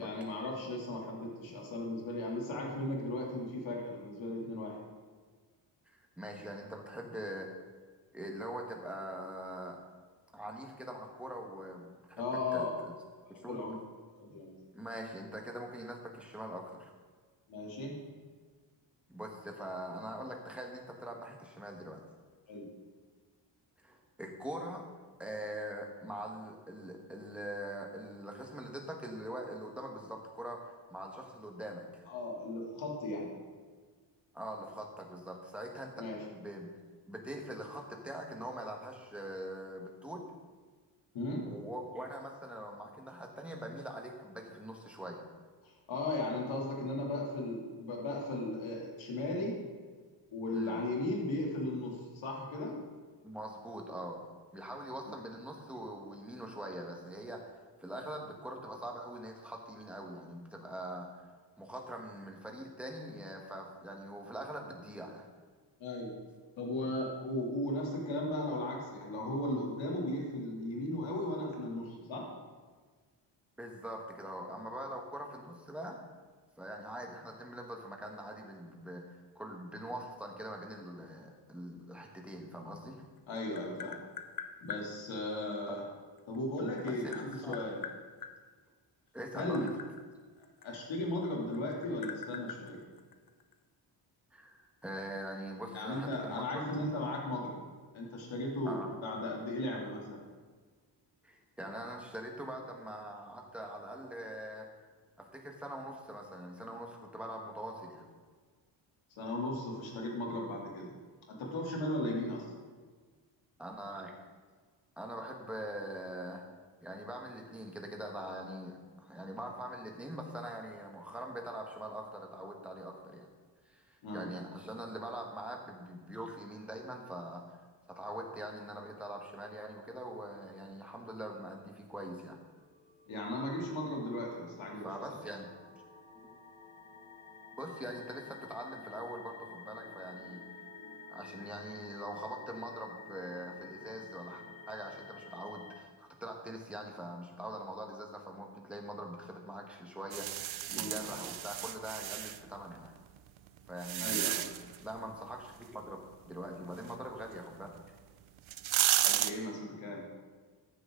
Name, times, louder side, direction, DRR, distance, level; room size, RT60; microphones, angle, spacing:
voice 1, 0.0-4.8 12.2-12.7 13.5-13.8 14.2-14.6 17.5-17.9 22.5-22.7 32.1-33.3 36.0-36.2 41.1-41.5 45.6-49.6 50.3-52.7 55.1-55.2 65.8-66.1 66.6-72.2 83.3-84.0 84.6-85.8 86.3-87.8 89.3-89.7 90.6-92.8 95.7-97.7 97.9-100.2 109.2-110.9 111.3-112.5 124.0-124.3 133.1-134.9 150.7-151.2 154.0-154.5 159.0-160.1, left 1 dB, 75° left, -2 dB, 3.1 m, -36 dB
voice 2, 5.9-7.5 8.1-9.8 10.3-12.9 13.4-13.6 14.7-16.9 19.1-22.0 23.8-24.8 25.2-31.8 34.3-36.7 37.1-40.2 41.4-45.2 50.5-50.8 53.2-54.2 54.5-57.4 57.8-61.1 61.6-65.3 73.6-76.0 76.6-79.0 79.3-83.0 85.7-85.8 86.8-87.6 89.1-89.7 94.3-96.8 98.6-99.0 101.2-104.7 105.2-108.1 113.6-114.1 115.0-116.4 116.8-123.3 123.6-127.6 127.9-132.4 134.8-135.5 137.6-140.4 141.1-150.3 150.7-152.9 153.7-154.4 154.8-156.0 156.2-157.7, right 1 dB, 5° right, 0 dB, 1.6 m, -43 dB
Tap, 83.0-84.8 86.2-88.3 89.1-91.2 91.5-93.5, left 8 dB, 45° left, 0.9 m, -44 dB
sound 1, 132.5-145.8, left 4 dB, 15° left, 2.6 m, -51 dB
sound 2, 150.1-152.4 153.2-154.8 157.8-157.9 158.4-159.3, right 14 dB, 85° right, 0.7 m, -32 dB
14.0 x 10.5 x 3.9 m, 1.5 s
wide cardioid pair, 150°, 47 cm